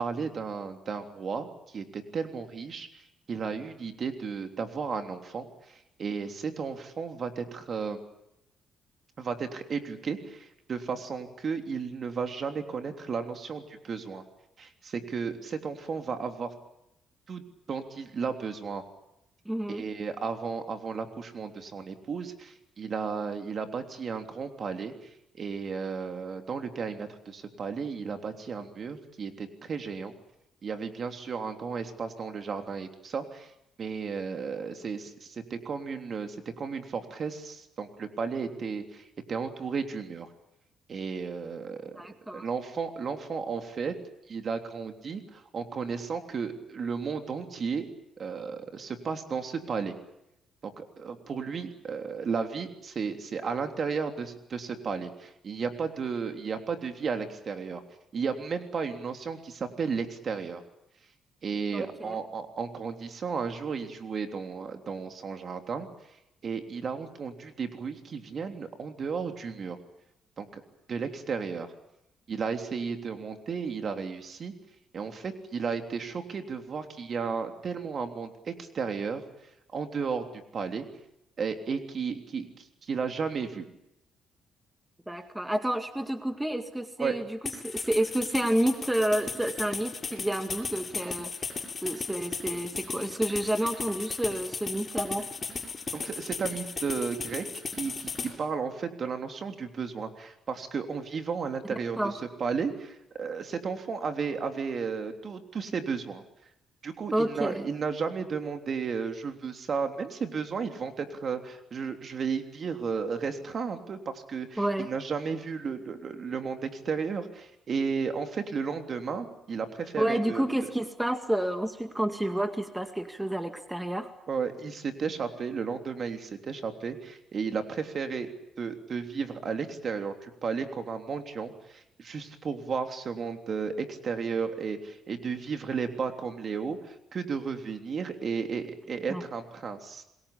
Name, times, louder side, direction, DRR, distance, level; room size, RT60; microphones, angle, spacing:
voice 1, 0.0-2.9 3.3-5.5 6.0-8.0 9.2-14.2 14.6-16.5 17.3-17.4 17.7-18.8 19.7-24.9 25.3-30.1 30.6-33.5 33.8-40.3 40.9-42.0 42.3-44.0 44.3-47.9 48.2-49.9 50.6-57.8 58.1-60.6 61.4-65.9 66.4-69.8 70.4-70.6 70.9-71.7 72.3-74.5 74.9-79.2 79.7-80.2 80.5-80.9 81.4-83.7 87.0-87.1 95.9-97.5 97.7-102.0 102.4-106.2 106.8-120.4 124.3-128.3 128.6-140.0, right 5 dB, 50° right, 6 dB, 3.3 m, -33 dB
voice 2, 19.5-19.8 41.9-42.5 61.7-62.2 85.1-91.3 91.8-95.3 102.0-102.2 107.1-107.7 114.6-114.9 120.0-124.1 139.1-139.2, right 1 dB, 10° right, 7 dB, 2.1 m, -30 dB
sound 1, 87.4-98.3, left 5 dB, 35° left, 7.5 m, -36 dB
27.0 x 22.0 x 8.6 m, 0.84 s
cardioid pair, 90°, 0 cm